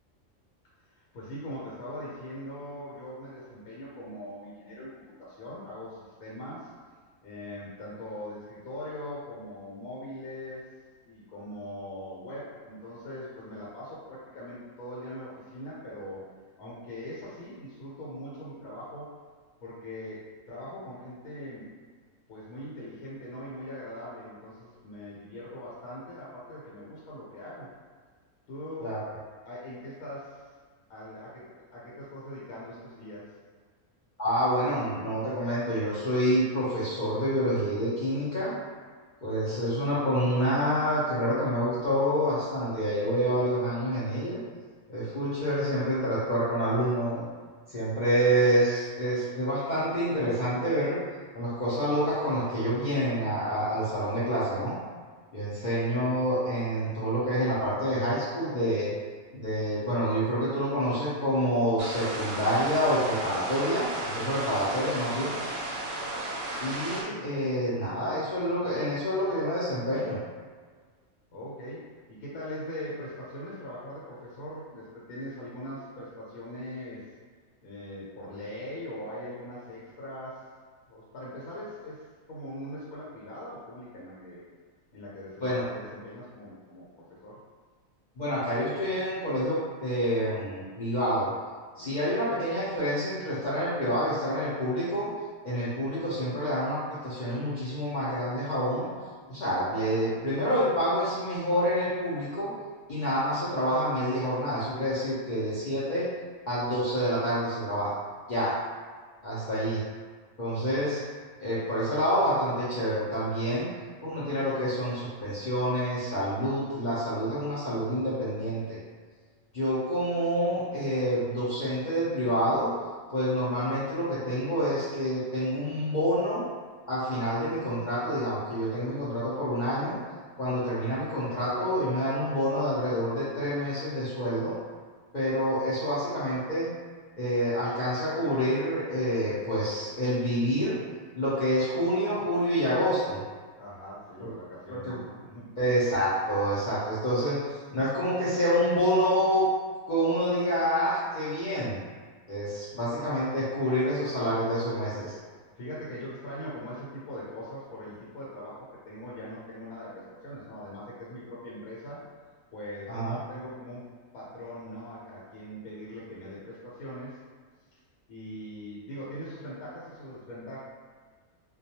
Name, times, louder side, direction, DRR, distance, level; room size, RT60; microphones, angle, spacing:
voice 1, 0.8-6.7 7.2-10.7 11.0-16.3 16.6-19.1 19.6-21.7 22.3-27.7 28.5-29.0 29.4-30.5 30.9-33.3 71.3-77.0 77.6-80.5 80.9-84.4 84.9-87.4 91.8-92.1 143.6-145.5 155.5-162.0 162.5-167.2 167.7-167.8 168.1-170.6, left 1 dB, 85° left, -7 dB, 1.1 m, -41 dB
voice 2, 34.2-38.5 39.2-44.4 44.9-47.2 47.7-51.0 51.3-54.7 55.3-58.9 59.3-65.3 66.6-70.2 85.4-85.6 88.2-91.3 91.8-95.1 95.4-98.9 99.3-102.5 102.9-106.1 106.5-107.9 108.3-108.5 109.2-109.8 110.4-111.0 111.4-113.7 114.0-118.8 119.5-122.7 123.1-126.4 126.9-130.0 130.4-134.5 135.1-136.7 137.2-140.8 141.1-143.2 144.7-145.0 145.6-149.4 149.9-151.8 152.3-155.1 162.9-163.2, equal, 65° left, -11 dB, 0.4 m, -27 dB
sound 1, 61.8-67.0, right 1 dB, 65° right, 0.7 m, -34 dB
2.2 x 2.2 x 2.8 m, 1.6 s
omnidirectional pair, 1.5 m